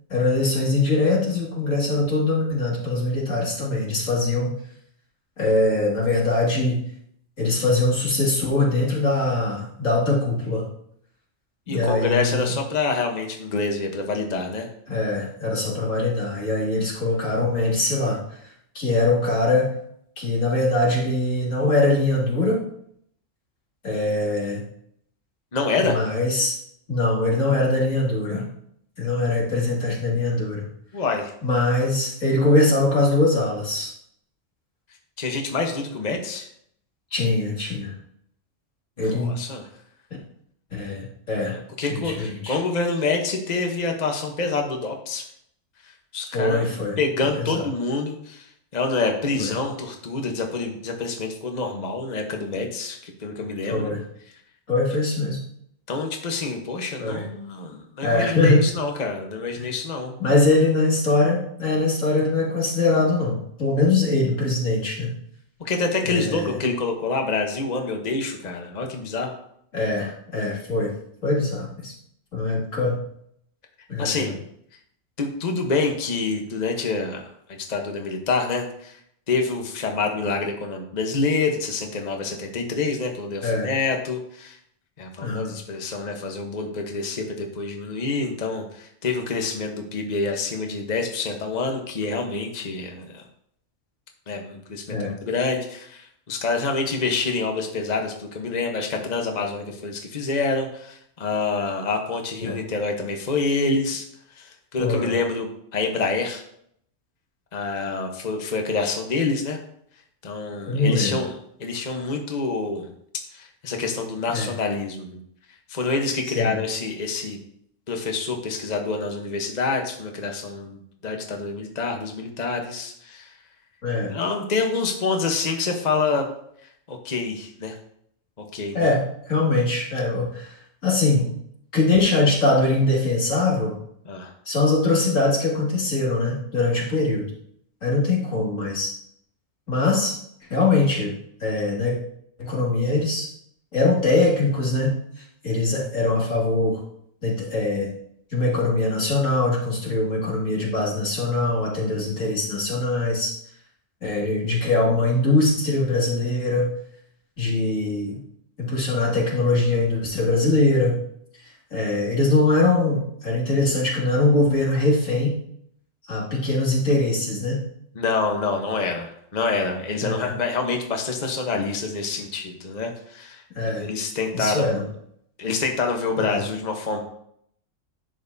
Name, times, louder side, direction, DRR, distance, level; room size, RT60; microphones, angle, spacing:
voice 1, 0.1-4.5 5.4-6.8 7.4-10.6 11.7-12.5 14.9-18.2 18.7-19.7 20.2-22.6 23.8-24.6 25.8-26.6 26.9-28.4 29.0-30.6 31.4-33.9 37.1-38.0 39.0-39.4 40.7-42.6 46.3-47.0 47.4-47.6 49.4-49.5 53.7-54.0 54.7-55.4 57.0-57.2 58.0-58.7 59.6-59.7 60.2-65.1 66.1-66.6 69.7-70.9 71.2-71.9 72.3-73.0 73.9-74.3 83.4-83.7 85.2-85.6 94.9-95.1 102.4-102.6 104.8-105.1 110.7-111.2 114.3-114.5 116.2-116.6 123.8-124.1 128.7-130.6 130.8-131.3 131.7-133.7 134.5-137.3 137.8-138.9 139.7-140.2 140.5-141.1 141.4-142.0 142.4-143.3 143.7-146.8 147.2-147.9 148.3-153.3 154.0-156.7 157.4-158.2 158.6-161.0 161.7-165.3 166.1-167.6 170.0-170.3 173.6-173.8 174.3-174.8 176.3-176.4, left 2 dB, 85° left, -4 dB, 2.7 m, -22 dB
voice 2, 11.7-14.7 25.5-26.0 30.9-31.3 35.2-36.5 39.0-39.7 41.5-45.3 45.8-46.7 47.0-53.9 55.9-60.2 65.6-69.3 74.0-74.4 75.2-79.0 79.3-84.6 85.0-93.2 94.3-104.1 104.3-106.4 107.5-109.6 110.2-111.3 111.6-112.9 113.3-115.2 115.7-117.4 117.9-123.3 124.1-126.3 126.9-127.7 128.5-128.9 134.0-134.3 166.9-167.0 167.9-173.4 173.8-174.8 175.4-177.0, left 4 dB, 35° left, 3 dB, 1.1 m, -27 dB
11.0 x 7.8 x 2.7 m, 0.69 s
omnidirectional pair, 1.3 m